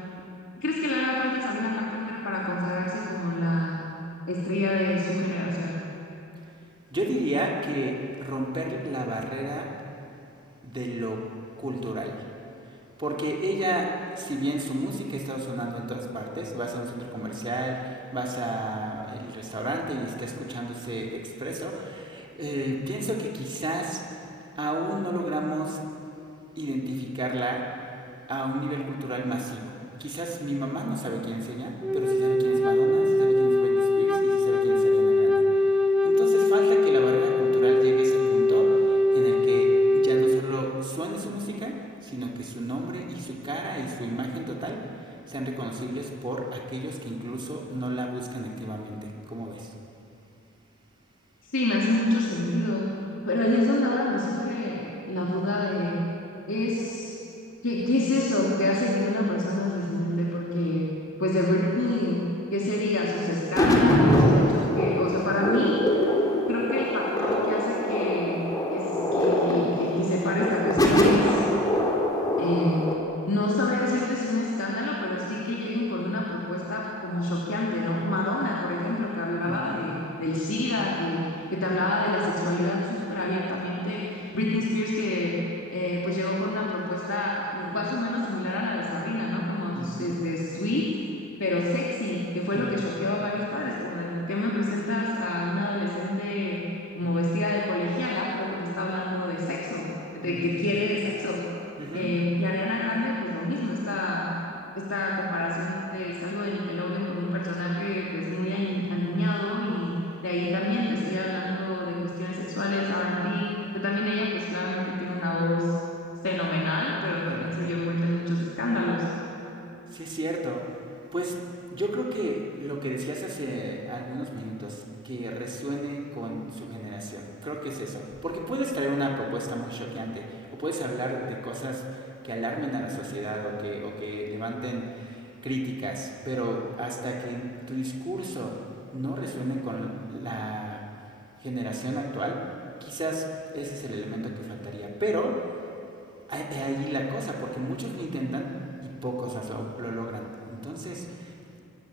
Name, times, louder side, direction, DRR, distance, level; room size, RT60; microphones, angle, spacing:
voice 1, 0.6-3.8 4.3-5.8 51.5-52.9 53.2-56.0 56.5-57.1 57.6-60.8 61.2-62.2 62.5-65.8 66.5-68.4 68.7-71.4 72.4-72.9 73.2-85.3 85.7-90.9 91.4-96.6 96.9-99.9 100.1-101.4 101.9-104.3 104.7-110.0 110.2-115.7 116.2-119.1, left 1 dB, 70° left, -4 dB, 3.1 m, -27 dB
voice 2, 6.9-9.7 10.6-11.2 11.6-12.2 13.0-13.9 14.1-24.0 24.6-25.8 26.6-27.6 28.3-29.7 30.0-35.4 36.0-41.8 42.0-44.9 45.3-49.7 79.4-79.7 89.7-90.1 92.5-92.8 100.2-100.4 101.8-102.1 117.3-117.5 119.9-120.6 121.1-121.4 121.7-138.6 138.9-140.8 141.4-142.4 142.8-143.3 143.5-145.3 146.3-148.5 148.8-151.3, right 1 dB, 25° right, -1 dB, 2.9 m, -32 dB
Wind instrument woodwind instrument, 31.8-40.4, left 1 dB, 5° right, 1.1 m, -21 dB
sound 1, 63.5-73.0, left 1 dB, 20° left, 3.7 m, -24 dB
24.5 x 21.5 x 8.6 m, 2.8 s
head